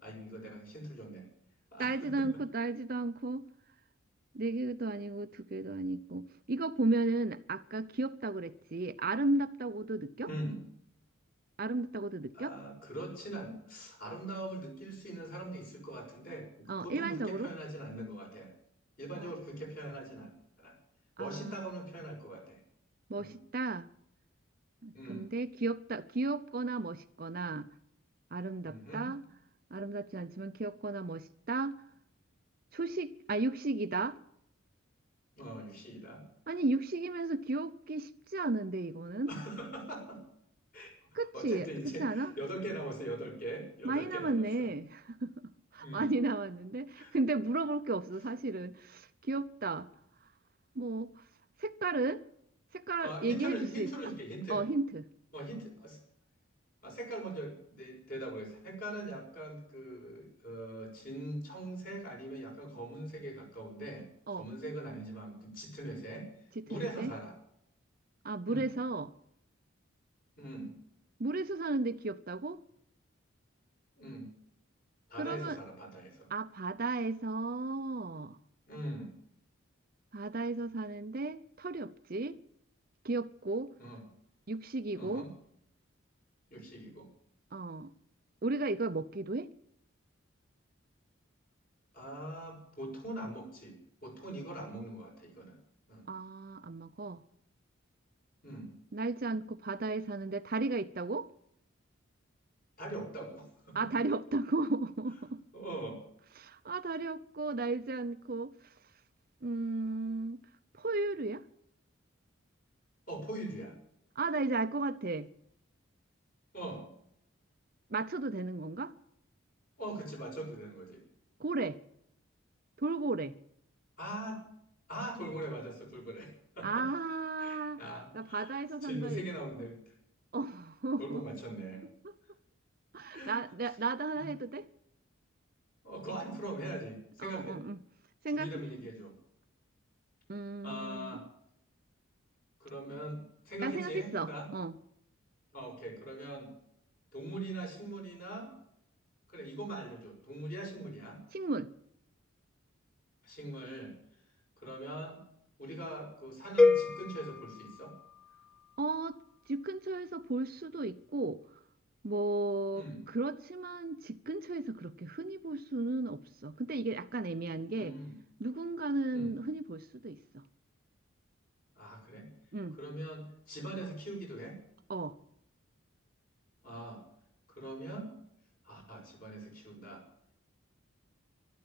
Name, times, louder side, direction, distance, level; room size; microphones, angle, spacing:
voice 1, 0.0-1.2 1.7-1.9 2.2-2.3 10.2-10.6 12.3-18.5 19.0-20.3 20.6-20.8 21.2-22.6 23.1-23.3 24.9-25.3 28.6-29.1 35.4-36.2 39.3-40.2 40.7-40.9 41.3-44.7 45.8-46.1 46.9-47.2 53.0-54.6 55.3-56.0 56.8-66.3 66.7-67.4 68.5-68.7 70.4-70.7 74.0-74.3 75.1-76.3 78.7-79.1 83.8-84.0 85.0-85.3 86.5-87.1 91.9-93.8 94.0-95.6 95.9-96.1 98.4-98.7 102.8-103.9 105.5-106.0 113.1-113.7 116.5-116.8 119.8-121.0 124.0-124.4 124.9-126.9 127.4-128.5 128.8-129.9 131.0-131.9 133.1-133.4 134.1-134.3 135.8-137.6 138.3-139.1 140.6-141.2 142.6-144.5 145.5-146.5 147.1-148.5 149.3-151.2 153.2-153.9 154.6-155.2 155.6-157.9 162.7-163.0 167.7-168.2 169.1-169.3 171.8-172.3 172.7-174.6 176.6-177.0 177.5-178.1 178.6-180.0, right 1 dB, 45° left, 6.1 m, -42 dB
voice 2, 1.8-3.5 4.3-10.3 11.6-12.5 16.7-17.5 19.1-19.3 21.2-21.6 23.1-23.9 24.8-27.7 28.3-29.2 29.7-31.8 32.7-34.2 36.5-39.3 41.1-42.3 43.8-45.3 45.7-49.9 50.8-51.2 51.6-52.2 52.7-53.9 54.5-55.0 64.3-64.5 66.6-67.1 68.2-69.1 71.2-72.6 75.2-75.6 76.3-78.4 80.1-82.4 83.0-83.7 84.5-85.3 87.5-87.9 88.4-89.5 96.1-97.2 98.9-101.3 103.7-105.4 106.4-108.5 109.4-110.4 110.8-111.4 114.2-115.3 117.9-118.9 121.4-121.8 122.8-123.3 126.6-127.8 128.1-129.2 130.3-131.2 132.9-134.7 137.2-137.8 138.2-138.5 140.3-141.2 143.6-144.8 151.3-151.7 158.8-159.2 159.5-161.4 162.0-167.9 168.4-170.4 172.5-172.8 174.9-175.1, right 3 dB, 45° right, 0.6 m, -34 dB
sound 1, 156.6-158.6, left 3 dB, 5° left, 0.6 m, -28 dB
12.5 x 12.5 x 8.7 m
head